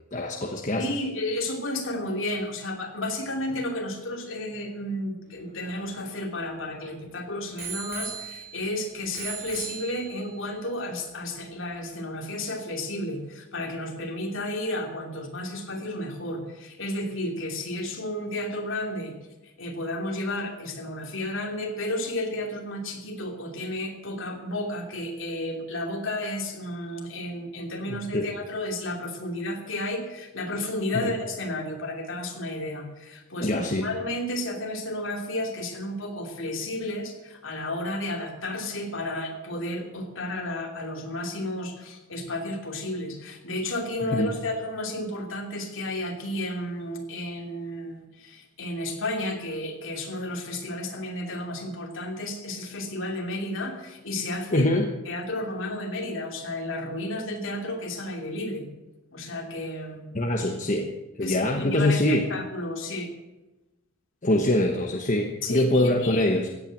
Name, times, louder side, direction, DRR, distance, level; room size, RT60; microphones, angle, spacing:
voice 1, 0.1-0.9 27.9-28.3 30.9-31.1 33.4-33.8 44.1-44.3 54.5-54.8 60.1-60.9 61.2-62.2 64.2-66.5, left 1 dB, 35° left, 1 dB, 1.2 m, -24 dB
voice 2, 0.7-19.2 19.6-54.7 55.0-58.7 59.1-60.2 61.2-63.1 65.4-66.3, left 1 dB, 60° left, 1 dB, 3.0 m, -32 dB
Bicycle bell, 5.3-6.9 7.6-8.7 9.1-10.4 11.1-11.2, right 6 dB, 40° right, 3.3 m, -38 dB
16.0 x 9.1 x 7.9 m, 1.1 s
head